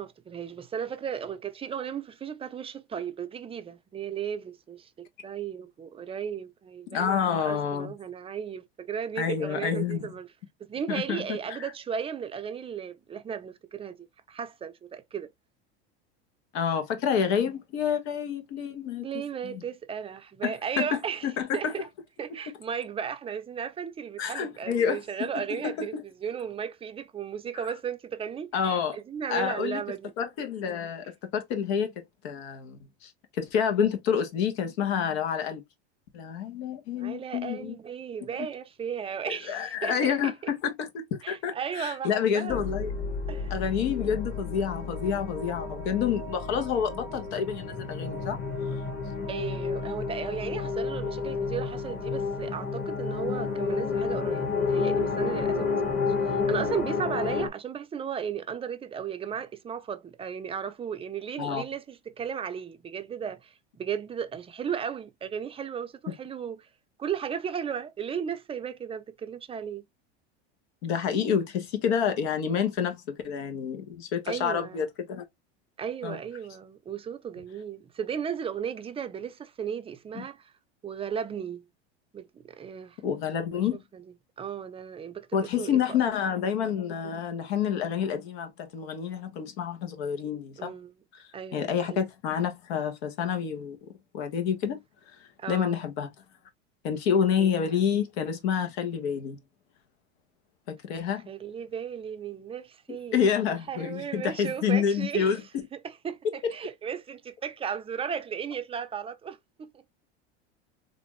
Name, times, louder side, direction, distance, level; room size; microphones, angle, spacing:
voice 1, 0.0-10.3 10.6-15.3 19.0-21.3 21.5-21.9 22.2-25.9 26.2-30.1 37.0-40.3 41.2-42.6 43.3-43.5 49.3-56.0 56.3-66.7 67.0-69.8 74.3-74.9 75.8-80.5 80.8-81.6 82.1-83.0 83.5-83.6 83.9-84.0 84.4-86.0 86.3-86.4 90.6-90.9 91.3-92.0 95.4-95.8 97.4-97.8 101.3-103.3 103.7-105.4 105.7-109.8, right 7 dB, 15° right, 0.5 m, -35 dB
voice 2, 6.9-7.9 9.2-10.1 10.9-11.7 16.5-19.1 19.4-19.6 20.4-21.7 24.2-26.0 28.5-29.0 29.3-29.8 30.2-31.9 32.2-33.1 33.4-35.6 36.1-37.8 39.2-42.9 43.5-48.4 61.4-61.6 70.8-75.2 76.0-76.2 80.1-80.2 83.0-83.8 85.3-90.7 91.1-93.9 94.1-94.8 95.5-96.1 96.8-99.4 100.7-101.3 103.1-105.4 106.4-106.5, left 7 dB, 70° left, 1.2 m, -28 dB
sound 1, 42.5-57.5, left 4 dB, 30° left, 1.7 m, -31 dB
3.4 x 2.6 x 3.0 m
supercardioid pair, 110°, 33 cm